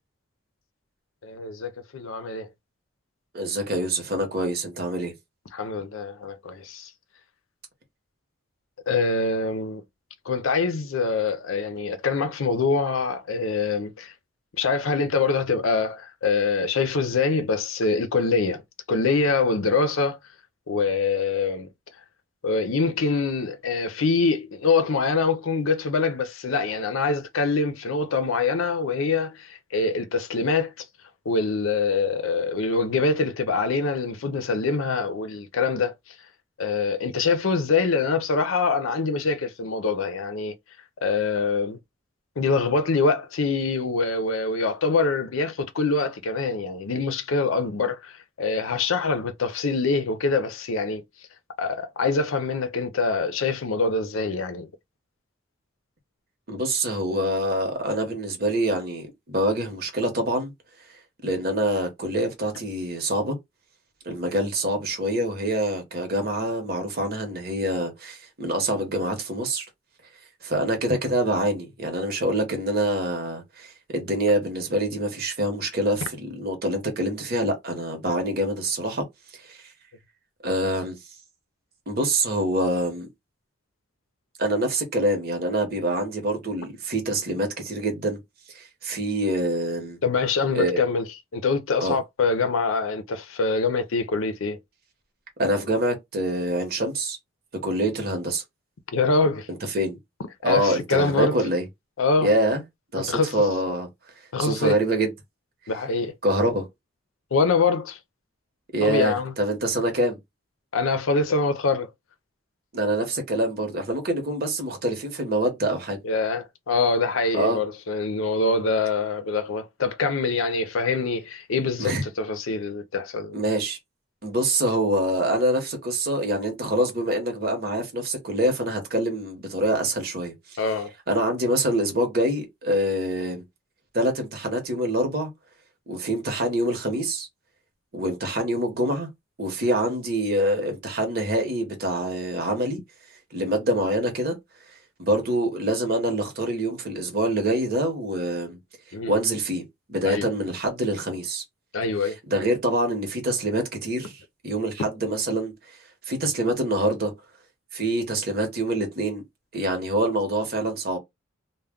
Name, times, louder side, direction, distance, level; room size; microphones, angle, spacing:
voice 1, 1.2-2.5 5.5-6.9 8.9-9.8 10.3-14.1 14.6-18.6 18.9-20.2 20.7-21.7 22.4-30.8 31.3-35.9 36.6-40.5 41.0-41.8 42.4-48.1 48.4-51.0 51.6-54.7 90.0-91.1 91.3-94.6 98.9-99.5 100.4-101.3 102.0-102.3 102.9-103.4 104.3-104.8 105.7-106.1 107.3-108.0 108.8-109.3 110.7-111.9 116.0-123.4 130.6-130.9 148.9-149.1 150.0-150.3 151.7-152.2, left 4 dB, 85° left, 0.5 m, -24 dB
voice 2, 3.3-5.1 56.5-60.5 61.2-63.4 64.0-69.7 70.4-79.0 79.4-79.6 80.4-81.0 81.9-83.1 84.4-88.2 88.5-90.0 90.5-90.8 91.8-92.0 95.4-97.2 97.6-98.4 99.7-100.0 100.4-101.6 102.2-102.6 102.9-103.9 104.4-105.1 106.2-106.7 108.7-110.2 112.7-116.0 117.3-117.6 121.8-122.0 123.3-123.8 124.2-130.3 131.1-133.4 133.9-135.3 135.9-137.3 137.9-139.1 139.4-142.8 143.3-144.4 145.0-148.6 149.1-149.6 149.9-151.4 152.0-155.8 156.1-157.1 157.7-159.2 159.5-161.0, right 1 dB, 50° right, 0.9 m, -25 dB
2.2 x 2.1 x 3.5 m
head